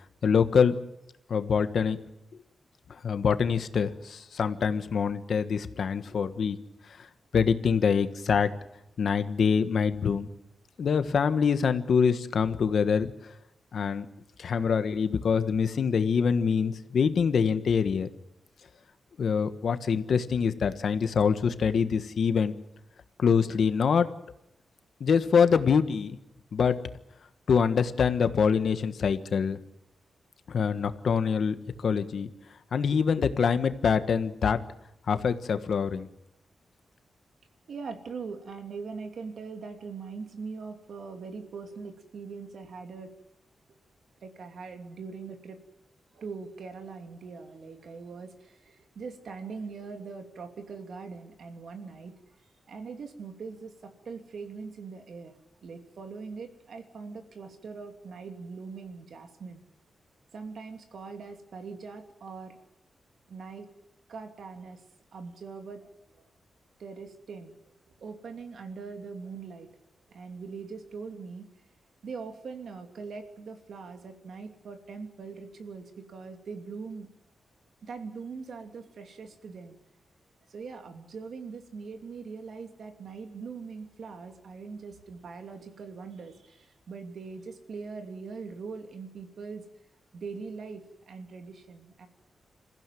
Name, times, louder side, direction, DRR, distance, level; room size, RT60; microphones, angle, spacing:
voice 1, 0.2-0.8 1.3-2.0 2.9-6.6 7.0-7.1 7.3-8.5 9.0-10.3 10.8-13.3 13.7-14.1 14.4-18.1 19.2-22.5 23.2-24.1 25.0-26.2 26.5-26.8 27.5-29.6 30.5-32.3 32.7-34.6 35.1-36.1, left 6 dB, 55° left, 10 dB, 1.4 m, -25 dB
voice 2, 37.7-43.1 44.2-45.6 46.1-55.3 55.6-59.6 60.3-62.7 63.3-63.7 64.1-64.8 65.1-66.3 66.8-67.7 68.0-69.7 70.1-71.5 72.0-77.1 77.8-79.8 80.5-89.6 90.1-92.1, right 5 dB, 60° right, 6 dB, 2.8 m, -42 dB
28.0 x 15.5 x 9.3 m, 0.85 s
wide cardioid pair, 170°, 0 cm